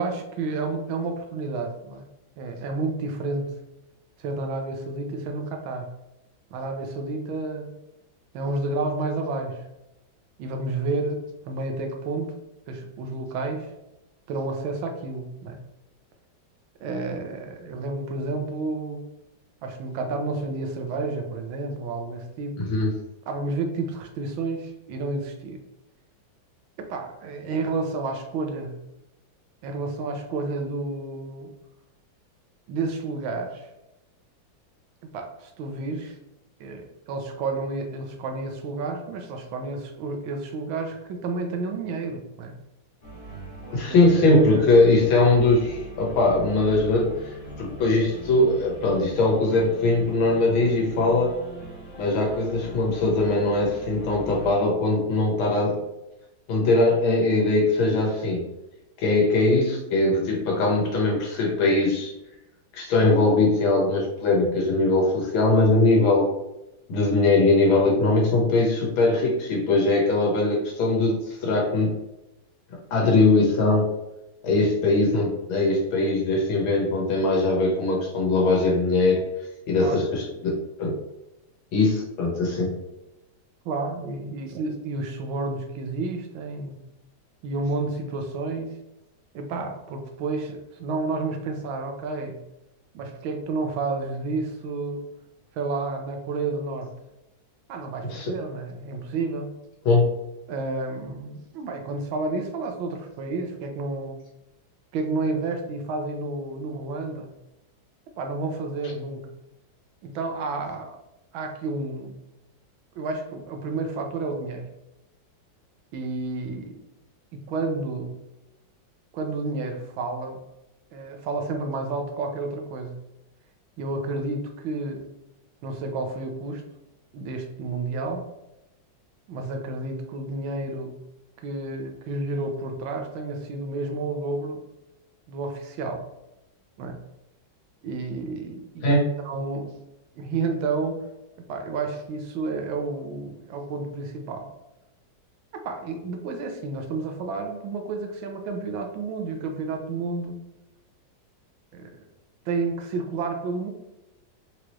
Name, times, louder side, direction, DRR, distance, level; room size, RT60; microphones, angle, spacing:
voice 1, 0.0-2.1 2.4-3.5 4.2-5.9 6.5-7.8 8.3-9.7 10.4-12.3 12.7-13.7 14.3-15.6 16.8-19.1 19.6-22.6 23.3-25.6 26.8-28.7 29.6-31.5 32.7-33.7 35.0-36.2 36.6-42.5 43.9-44.7 79.8-80.0 83.6-86.8 87.4-88.8 89.3-92.4 92.9-95.0 95.5-96.9 97.7-99.6 100.5-104.2 104.9-107.3 108.2-109.3 110.0-111.0 111.3-112.2 113.0-114.7 115.9-116.8 117.4-118.1 119.1-120.4 120.9-123.0 123.8-125.1 125.6-126.6 127.1-128.2 129.3-130.9 131.4-134.6 135.3-136.0 136.8-137.0 137.8-139.0 139.2-139.7 140.2-141.1 141.4-144.5 145.6-150.4 151.7-151.9 152.5-153.7, right 3 dB, 85° right, 4 dB, 1.5 m, -30 dB
voice 2, 22.6-22.9 43.7-51.4 52.0-55.8 56.5-58.5 59.0-62.1 62.7-66.3 66.9-71.9 72.9-73.9 74.4-79.2 79.7-80.5 80.8-81.0 81.7-82.7 98.1-98.3 99.9-100.1 138.8-139.0, left 2 dB, 90° left, -1 dB, 1.9 m, -21 dB
sound 1, 43.0-54.5, right 2 dB, 30° left, 1.6 m, -41 dB
4.8 x 3.0 x 3.0 m, 0.93 s
omnidirectional pair, 2.1 m